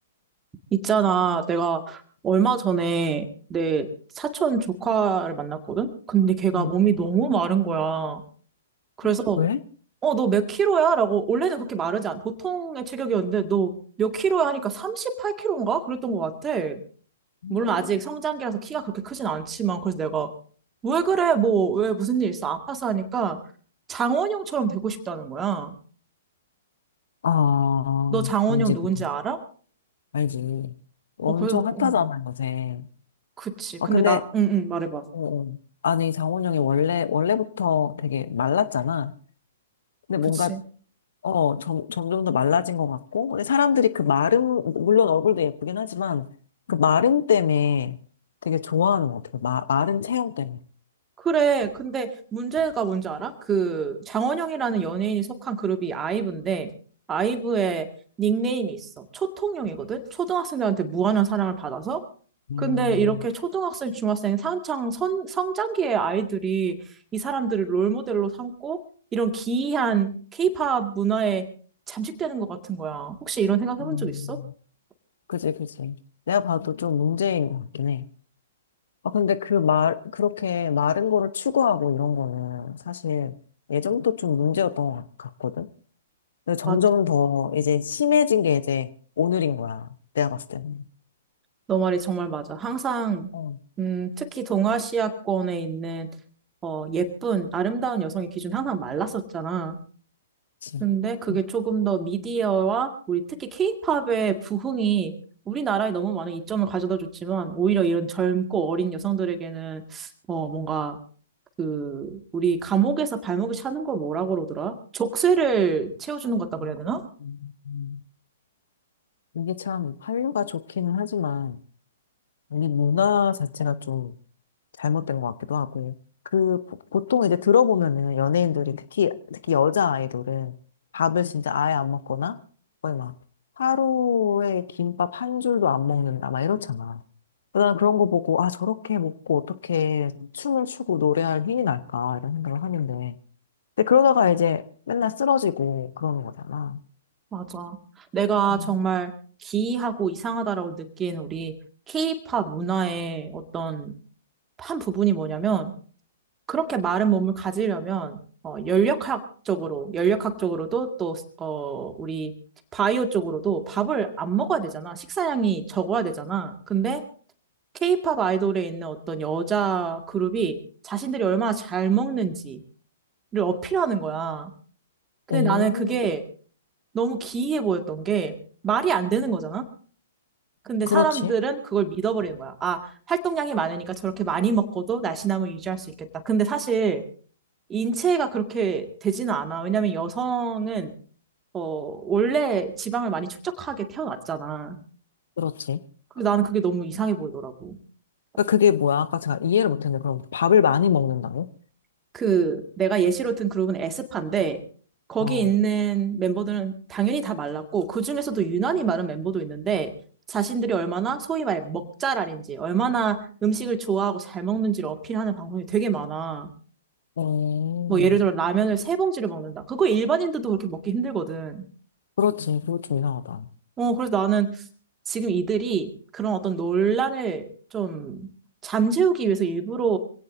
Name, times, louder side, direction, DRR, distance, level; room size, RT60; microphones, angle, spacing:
voice 1, 0.7-3.2 3.5-3.9 4.2-8.2 9.0-9.5 10.0-13.7 14.0-16.8 17.5-20.3 20.8-23.4 23.9-25.7 28.1-29.4 31.4-32.0 33.4-35.0 40.3-40.6 51.2-56.7 57.1-57.9 58.2-62.0 62.6-66.7 67.1-68.8 69.1-71.4 71.9-74.4 86.7-86.8 91.7-93.3 93.8-96.1 96.6-99.8 100.8-105.1 105.5-111.0 111.6-117.0 147.3-147.8 148.1-149.1 149.4-151.5 151.9-153.9 154.6-155.7 156.5-158.2 158.4-162.3 162.7-167.0 167.8-170.6 170.8-172.6 173.3-174.5 175.3-176.2 176.9-178.3 178.6-179.7 180.7-182.8 183.1-187.0 187.7-190.9 191.5-194.8 196.2-197.8 202.1-204.6 205.1-209.9 210.3-216.5 217.9-221.6 223.8-224.6 225.1-228.3 228.6-230.0, right 6 dB, 15° right, 6 dB, 2.0 m, -25 dB
voice 2, 17.4-17.9 27.2-28.8 30.1-30.7 31.2-32.9 33.9-34.2 35.1-35.6 35.8-39.1 40.1-40.5 41.2-46.3 46.7-48.0 48.4-50.6 62.5-63.2 73.8-74.5 75.3-76.0 76.3-78.0 79.0-83.3 83.7-85.7 86.5-88.9 89.2-89.9 90.1-90.8 93.3-93.6 100.6-100.8 101.3-101.4 117.2-118.0 119.3-121.6 122.5-124.1 124.8-126.0 126.3-130.5 130.9-132.4 132.8-133.1 133.6-137.0 137.5-143.2 143.8-146.8 148.5-148.7 175.3-176.0 180.9-181.3 195.4-195.8 198.4-201.5 205.2-205.5 217.2-218.2 222.2-223.5, left 8 dB, 60° left, 16 dB, 0.8 m, -23 dB
26.0 x 17.5 x 2.7 m, 0.43 s
figure-of-eight pair, 115°, 0 cm